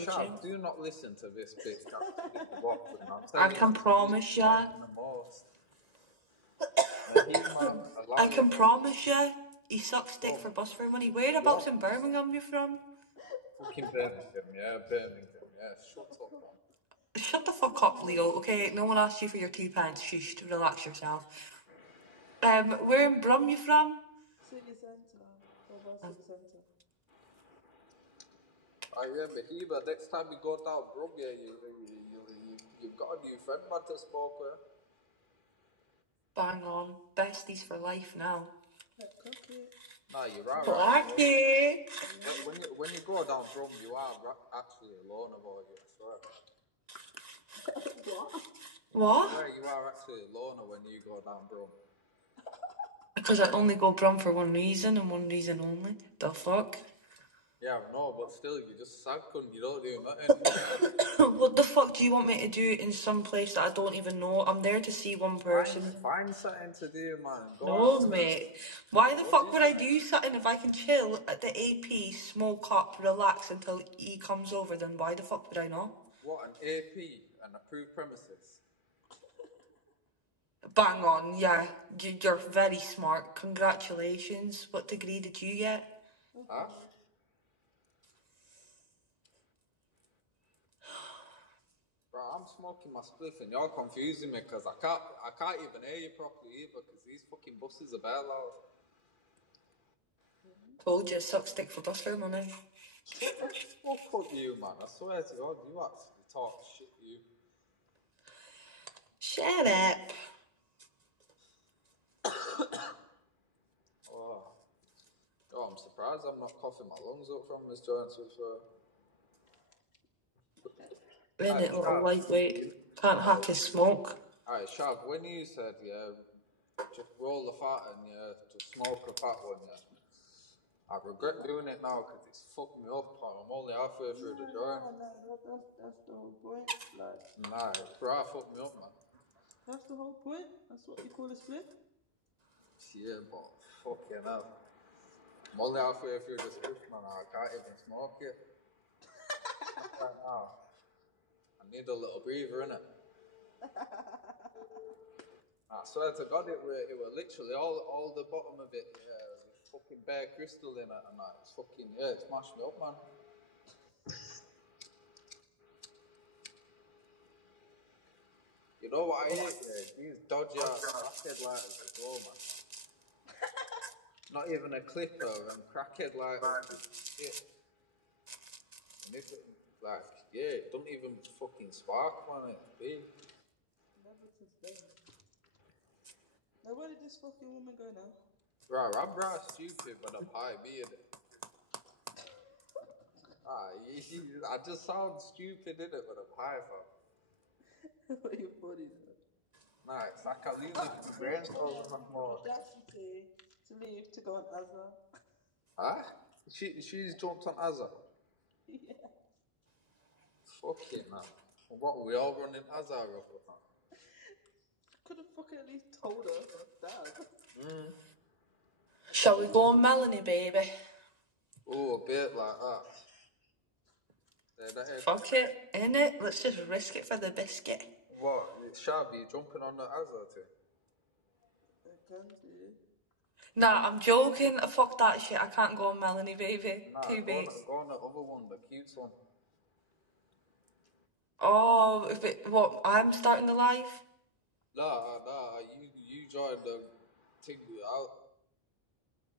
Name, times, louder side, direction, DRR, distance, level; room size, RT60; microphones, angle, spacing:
voice 1, 0.0-2.0 2.6-2.8 3.1-4.1 4.4-5.4 7.1-8.7 10.2-10.8 11.4-11.6 13.8-16.5 20.5-20.6 21.7-22.5 24.4-24.7 25.4-25.9 27.1-28.5 28.9-34.6 40.1-41.2 42.2-46.2 49.3-51.7 57.6-60.6 65.5-68.3 69.2-69.8 76.2-78.6 86.5-86.7 92.1-96.7 97.1-98.6 103.1-103.3 103.8-106.1 106.3-107.2 112.2-113.0 114.1-114.5 115.5-118.6 121.5-122.7 123.2-123.5 124.5-126.2 126.9-129.8 130.2-130.5 130.9-134.8 137.4-138.9 142.8-148.3 150.0-150.5 151.6-153.5 154.6-155.4 155.7-159.4 159.9-167.0 167.4-167.8 168.2-168.3 168.8-172.4 174.3-176.8 177.2-177.3 179.0-179.6 179.8-180.1 180.3-183.4 188.7-191.0 193.4-196.8 199.8-200.8 201.2-202.5 205.8-206.1 206.5-207.9 210.5-211.3 211.7-213.6 217.5-218.0 221.7-223.1 224.6-225.1 228.1-230.5 236.9-239.1 244.7-246.9 247.4-248.1, left 3 dB, 55° left, 7 dB, 1.8 m, -39 dB
voice 2, 1.6-3.4 13.2-14.3 16.0-16.4 17.3-18.4 18.6-18.8 21.2-21.3 24.4-25.4 25.7-26.7 31.5-31.6 37.4-37.8 39.0-39.7 40.5-40.8 42.1-42.6 46.2-46.4 47.6-48.4 52.4-52.9 60.8-60.9 66.4-66.5 67.5-67.6 79.1-79.6 86.3-86.9 100.4-100.8 103.1-103.5 119.5-119.7 120.8-121.3 131.2-131.5 134.1-137.2 139.7-141.6 149.0-150.0 153.6-154.8 158.9-159.1 163.6-163.8 173.2-173.8 184.0-184.9 186.6-188.1 192.1-192.9 193.1-193.4 194.0-194.1 197.6-199.2 200.7-203.3 203.7-205.2 208.7-209.1 211.6-211.7 213.9-214.4 215.1-216.5 216.8-217.3 219.2-219.3 222.8-223.3 231.8-232.8, left 3 dB, 90° left, 4 dB, 2.7 m, -46 dB
voice 3, 3.4-4.7 6.6-7.8 8.2-9.4 9.7-12.8 17.1-21.6 22.4-24.0 26.0-26.1 36.4-38.5 40.7-42.4 42.8-42.9 47.5-47.7 48.9-49.4 53.2-56.8 60.4-65.9 67.6-75.9 80.6-85.8 90.8-91.2 100.9-102.6 109.2-110.3 121.4-122.5 123.0-124.1 126.8-126.9 146.4-146.5 170.6-171.0 171.4-171.6 172.1-172.8 176.4-176.6 176.9-177.4 178.3-178.4 219.1-220.9 225.1-227.8 233.6-236.8 237.1-237.5 241.4-244.0, right 2 dB, 40° right, 9 dB, 1.4 m, -29 dB
27.5 x 22.5 x 5.5 m, 0.69 s
omnidirectional pair, 1.0 m